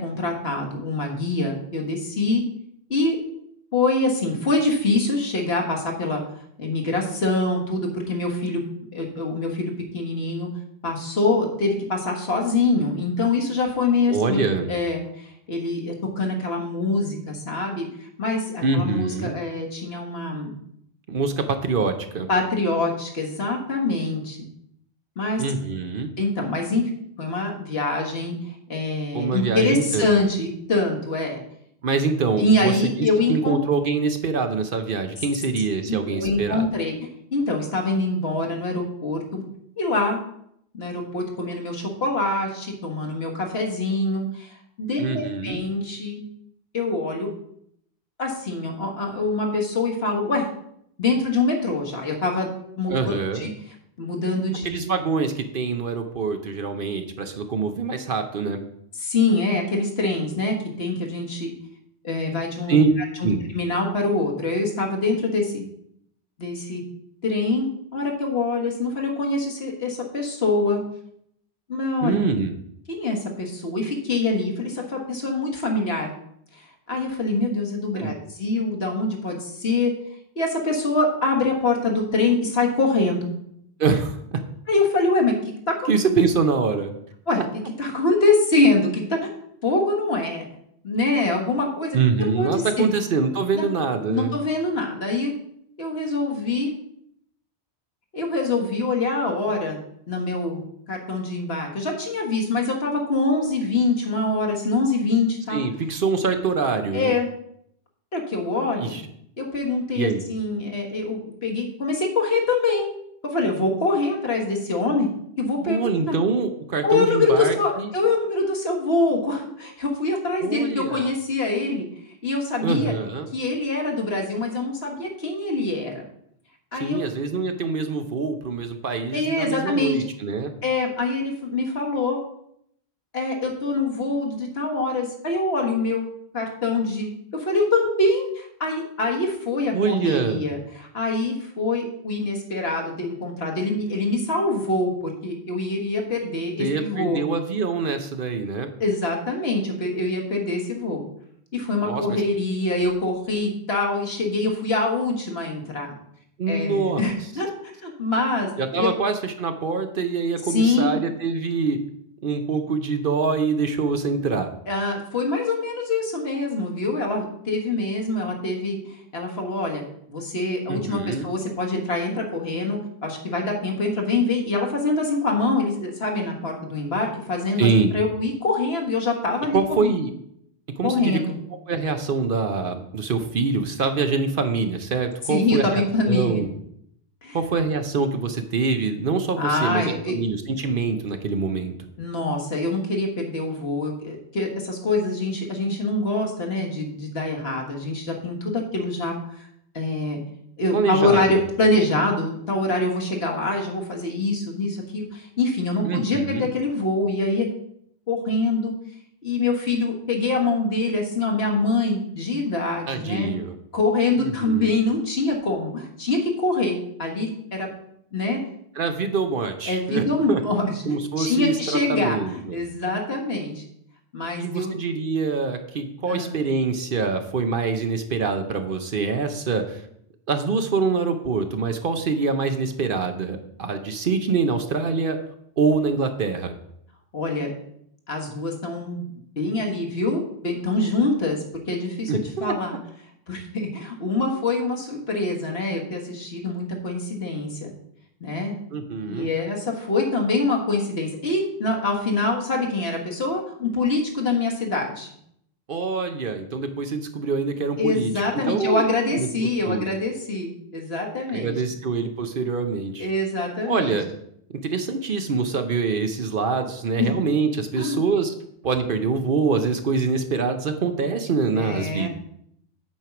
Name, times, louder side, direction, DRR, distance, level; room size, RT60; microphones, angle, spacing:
voice 1, 0.0-2.4 2.9-3.2 3.7-6.2 6.6-8.6 8.9-10.5 10.8-14.4 14.7-20.5 22.3-24.4 25.2-25.4 26.2-26.9 27.2-28.4 28.7-31.4 32.4-33.6 35.9-37.0 37.3-39.4 39.8-40.2 40.7-46.2 46.7-47.3 48.2-50.5 51.0-52.5 52.8-53.5 54.0-54.7 59.0-61.5 62.0-62.8 63.2-63.3 63.5-65.6 66.4-66.8 67.2-67.7 67.9-70.8 71.7-72.2 72.9-76.1 76.5-78.1 78.4-79.9 80.4-83.3 84.7-85.4 85.8-85.9 87.3-87.4 87.8-89.3 89.6-90.4 90.8-92.0 92.3-92.9 93.5-93.7 94.1-95.3 95.8-96.7 98.1-99.8 100.1-100.6 100.9-105.6 106.9-107.3 108.1-109.0 109.4-112.9 113.2-115.1 115.4-116.2 116.8-121.9 122.2-122.9 123.3-126.1 126.7-127.0 129.1-130.0 130.6-132.2 133.1-136.0 136.3-137.1 137.4-144.9 145.2-147.2 148.8-151.1 151.5-156.0 156.5-157.5 157.8-158.9 160.5-161.0 164.7-168.8 169.1-169.8 170.1-177.7 177.9-179.9 180.8-181.4 185.3-186.5 187.2-187.4 189.4-190.1 192.0-199.2 199.7-200.2 200.6-207.5 208.1-208.7 209.2-213.3 213.7-217.7 218.1-218.4 219.7-223.6 224.1-224.8 226.1-226.4 237.1-237.5 238.1-239.1 239.4-241.4 241.7-242.1 242.4-242.8 243.3-247.7 248.2-248.6 249.1-255.1 257.8-261.6 263.0-264.0 267.0-267.1 267.8-268.0 271.6-272.1, left 3 dB, 65° left, 1 dB, 1.7 m, -24 dB
voice 2, 14.1-14.7 18.6-19.4 21.1-22.3 25.4-26.1 29.1-30.1 31.8-32.7 33.0-36.7 45.0-45.6 52.9-53.5 54.6-58.6 62.7-62.9 63.2-63.4 72.0-72.6 77.9-78.1 83.8-84.4 85.9-86.9 91.9-94.3 105.5-107.1 108.8-109.0 110.0-110.2 115.6-117.9 120.4-121.1 122.6-123.3 126.8-130.5 139.7-140.5 146.6-148.7 151.8-152.2 156.4-157.0 158.6-161.8 162.2-164.5 170.7-171.3 177.6-178.0 179.5-180.1 180.8-181.2 181.7-186.5 187.3-191.7 200.7-201.4 205.8-206.5 212.9-213.5 214.2-214.7 218.8-220.4 220.9-222.6 224.4-229.8 230.3-235.2 235.6-236.5 242.1-242.6 248.7-249.3 255.7-258.9 259.1-259.3 259.7-259.9 261.3-263.1 263.7-264.1 264.5-268.3 268.6-272.1, right 4 dB, 55° right, 7 dB, 0.9 m, -24 dB
8.6 x 4.5 x 5.9 m, 0.71 s
omnidirectional pair, 1.1 m